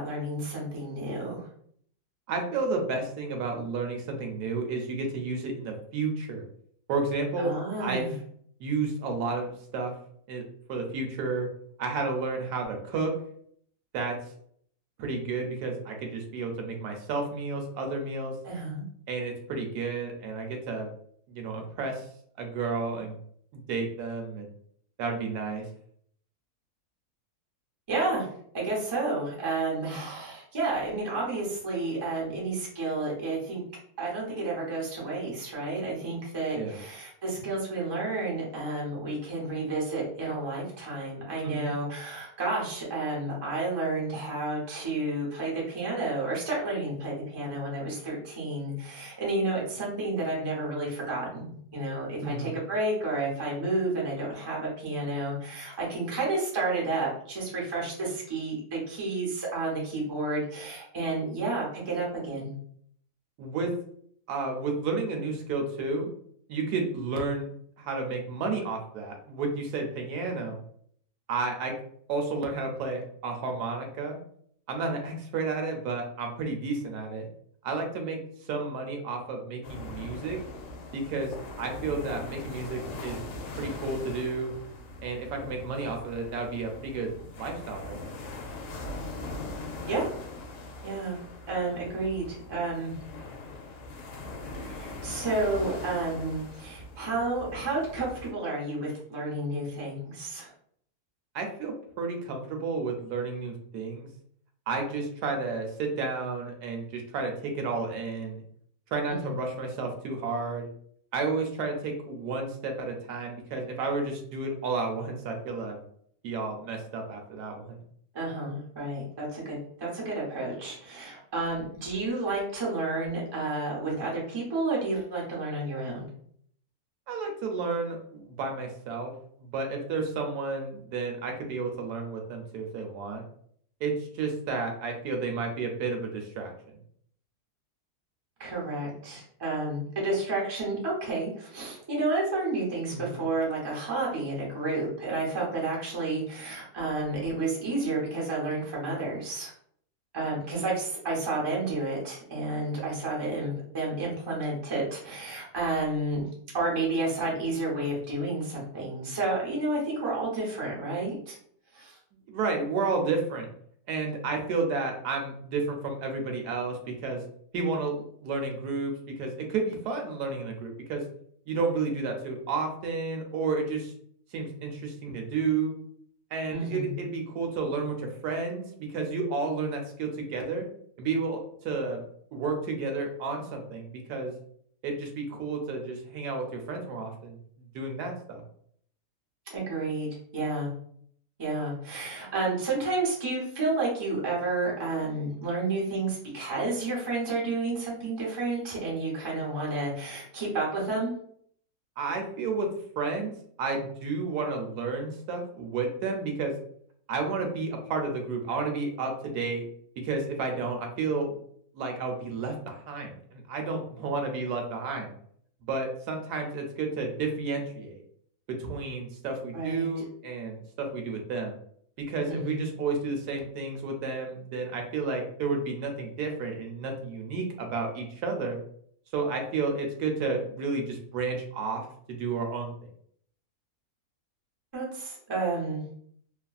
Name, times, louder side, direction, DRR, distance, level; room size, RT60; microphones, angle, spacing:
voice 1, 0.0-1.5 7.4-8.1 18.4-18.9 27.9-33.6 34.0-62.5 89.9-90.0 90.8-91.2 91.5-92.9 94.5-100.5 109.1-109.3 118.1-126.1 138.4-149.5 150.1-156.3 156.5-161.4 161.7-162.0 176.5-177.0 189.5-190.7 191.4-201.1 219.5-219.9 222.3-222.7 234.7-235.8, right 2 dB, 25° right, -3 dB, 0.6 m, -31 dB
voice 2, 2.3-6.4 6.9-7.5 7.8-8.1 8.6-9.9 10.3-10.4 10.7-11.5 11.8-13.1 13.9-14.2 15.0-18.3 19.1-20.9 21.3-22.0 22.4-23.2 23.5-24.5 25.0-25.7 36.6-36.8 41.4-41.7 52.2-52.5 63.4-63.7 64.3-66.1 66.5-67.5 67.8-70.6 71.3-71.7 72.1-74.2 74.7-77.3 77.6-78.2 78.5-80.4 80.9-83.2 83.6-84.5 85.0-88.2 94.5-94.6 101.3-104.1 104.7-108.4 108.9-110.7 111.1-115.8 116.2-117.8 127.1-129.1 129.4-133.2 133.8-136.8 142.9-143.2 162.1-163.5 163.9-167.2 167.5-171.0 171.5-173.9 174.3-175.7 176.3-180.7 181.0-182.0 182.3-184.3 184.8-188.4 202.0-202.7 203.0-203.3 203.6-206.5 207.1-209.6 210.0-211.4 211.7-215.1 215.7-218.0 218.5-221.6 222.1-228.6 229.1-232.7, right 4 dB, 85° right, 3 dB, 1.2 m, -31 dB
sound 1, 79.6-98.3, left 2 dB, 80° left, 1.1 m, -41 dB
3.0 x 2.4 x 2.3 m, 0.63 s
omnidirectional pair, 1.7 m